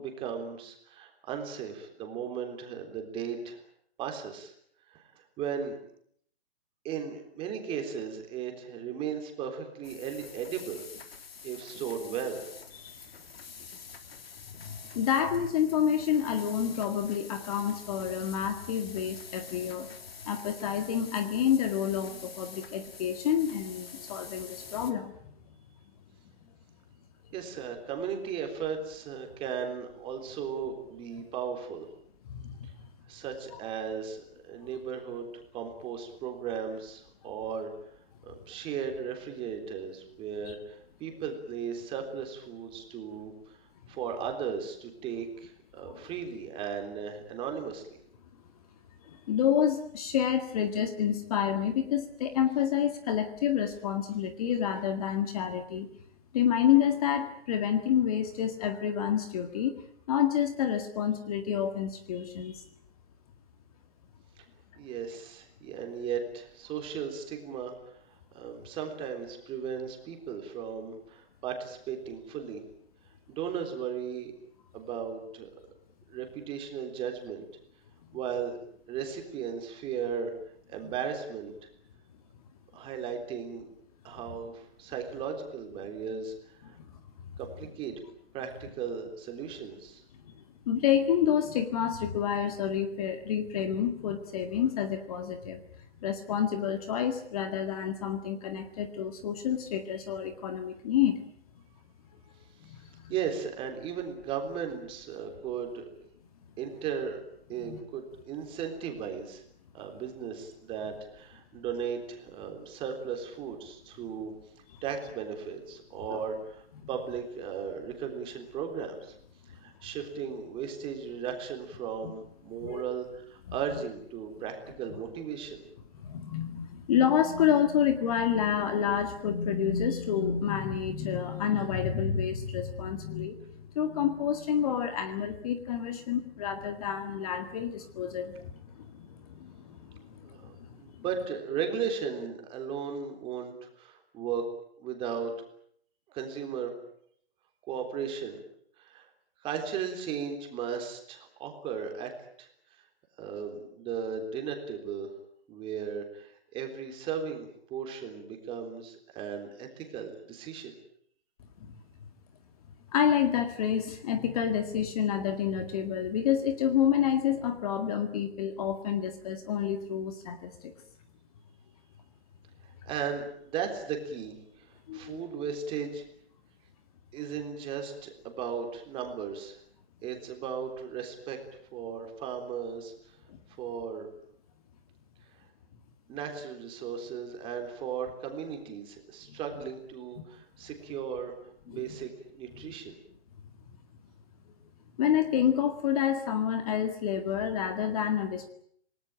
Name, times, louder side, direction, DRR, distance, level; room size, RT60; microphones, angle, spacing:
voice 1, 0.0-3.6 4.0-4.5 4.9-5.8 6.8-10.8 11.4-12.5 27.3-31.9 32.6-32.7 33.1-35.3 35.5-37.7 38.2-43.6 43.9-48.0 64.4-64.5 64.8-72.6 73.3-74.3 74.7-75.5 76.1-77.5 78.1-78.5 78.9-80.3 80.7-81.5 82.7-83.6 84.0-86.8 87.4-87.9 88.3-90.0 103.1-105.8 106.6-107.2 107.5-109.4 109.7-114.3 114.8-116.6 116.9-119.1 119.5-125.6 140.2-144.5 144.8-145.3 146.1-146.7 147.7-148.4 148.8-149.1 149.4-152.1 152.4-152.8 153.2-155.1 155.5-160.7 172.6-176.0 177.1-179.6 180.0-181.4 181.7-183.1 183.6-184.1 186.1-191.3 191.7-192.1 192.4-193.0, right 7 dB, 15° right, 4 dB, 3.7 m, -36 dB
sound 1, 9.8-24.9, left 5 dB, 60° left, 3.5 m, -47 dB
voice 2, 14.6-20.0 20.3-25.1 32.3-32.7 45.9-46.0 49.1-55.9 56.3-59.8 60.1-62.6 86.8-86.9 90.7-95.6 96.0-101.2 102.6-103.1 107.6-107.8 116.1-116.2 122.0-122.1 122.6-122.8 125.9-140.3 161.6-161.7 162.9-170.7 174.9-175.2 183.3-183.4 189.3-189.4 190.2-190.3 191.7-191.8 192.6-192.7 195.0-198.5, left 9 dB, 35° left, 9 dB, 1.9 m, -29 dB
28.0 x 19.0 x 9.0 m, 0.67 s
hypercardioid pair, 155°, 33 cm